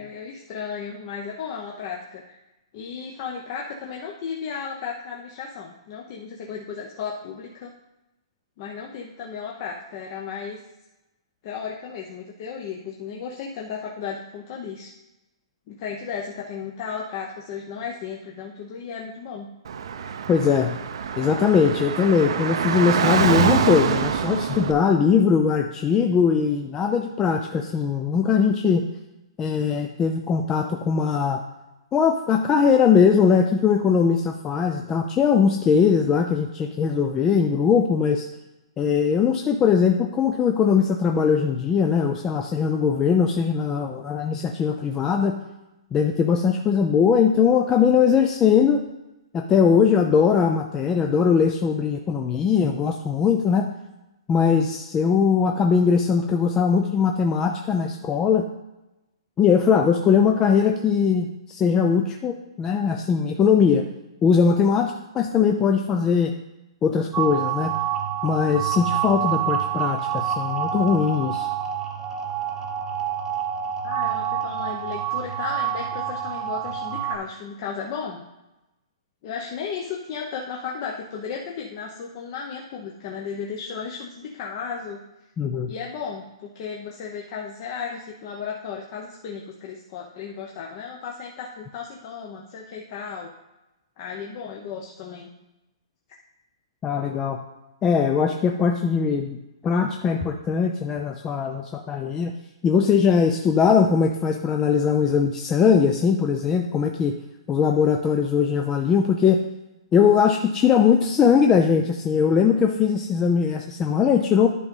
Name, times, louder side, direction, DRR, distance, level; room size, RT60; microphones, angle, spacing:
voice 1, 0.0-2.4 2.7-7.7 8.6-10.6 11.4-14.9 15.7-19.5 73.8-78.2 79.2-85.0 85.6-93.3 94.0-95.3, left 6 dB, 35° left, -1 dB, 0.9 m, -34 dB
Car / Traffic noise roadway noise, 19.7-24.7, right 7 dB, 65° right, 0.7 m, -24 dB
voice 2, 20.3-20.8 21.2-28.8 29.4-31.4 31.9-38.3 38.8-45.4 45.9-48.8 49.3-53.7 54.3-58.4 59.4-63.9 64.2-66.3 66.8-67.7 68.2-71.5 85.4-85.7 96.8-97.4 97.8-99.4 99.6-102.3 102.6-107.2 107.5-109.4 109.9-114.5, left 6 dB, 15° left, 3 dB, 0.4 m, -20 dB
sound 1, 67.1-77.2, right 8 dB, 10° right, 1.0 m, -27 dB
11.0 x 3.9 x 5.4 m, 0.98 s
hypercardioid pair, 155°, 3 cm